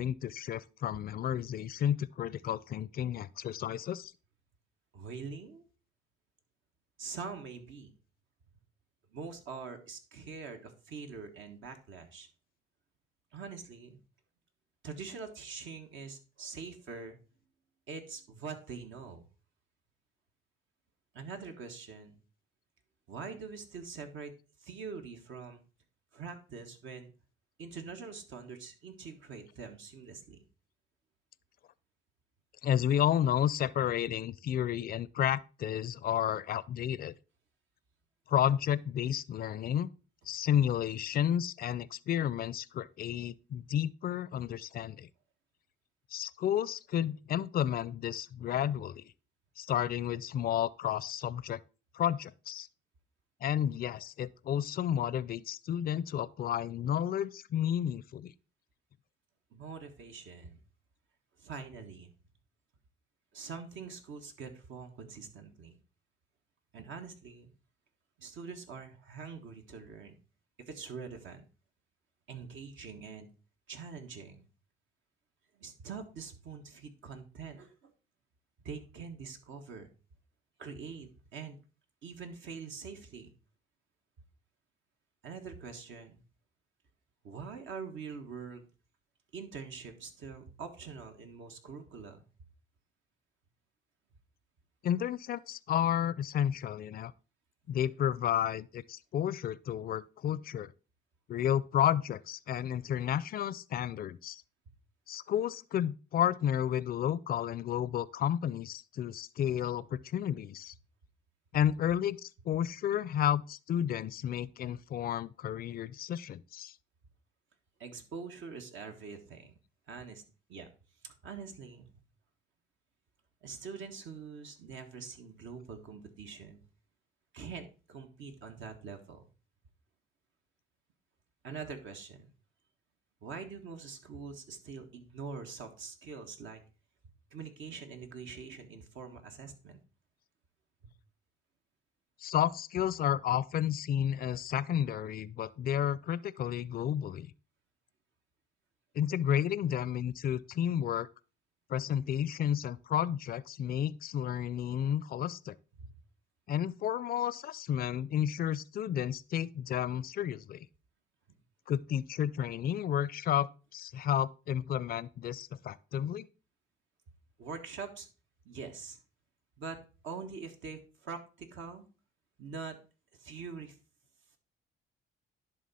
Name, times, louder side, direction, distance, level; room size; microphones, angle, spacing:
voice 1, 0.0-4.1 32.6-37.2 38.3-39.9 40.3-45.1 46.1-49.0 49.6-51.6 51.9-52.7 53.4-58.3 94.8-97.1 97.7-100.7 101.3-104.4 105.1-110.7 111.5-116.7 142.2-147.3 148.9-151.1 151.7-155.6 156.5-160.6 161.7-166.3, left 10 dB, 50° left, 0.4 m, -31 dB
voice 2, 4.9-5.6 7.0-7.9 9.1-12.3 13.3-14.0 14.8-17.2 17.9-19.2 21.1-22.2 23.1-24.3 24.6-25.6 26.1-27.1 27.6-30.4 59.5-60.6 61.4-62.1 63.3-65.8 66.7-67.5 68.2-70.1 70.7-71.4 72.3-73.3 73.7-74.5 75.5-77.9 78.6-79.9 80.6-81.6 82.0-83.3 85.2-86.2 87.2-88.7 89.3-92.3 97.8-98.0 114.6-114.7 117.8-119.5 119.9-120.2 120.5-120.7 121.0-121.9 123.4-126.6 127.3-129.2 131.4-132.3 133.2-136.6 137.3-139.8 155.8-155.9 167.4-168.1 168.4-169.0 169.6-171.8 172.4-172.8 173.1-173.8, right 5 dB, 75° right, 1.4 m, -44 dB
10.5 x 3.6 x 4.1 m
cardioid pair, 90°, 20 cm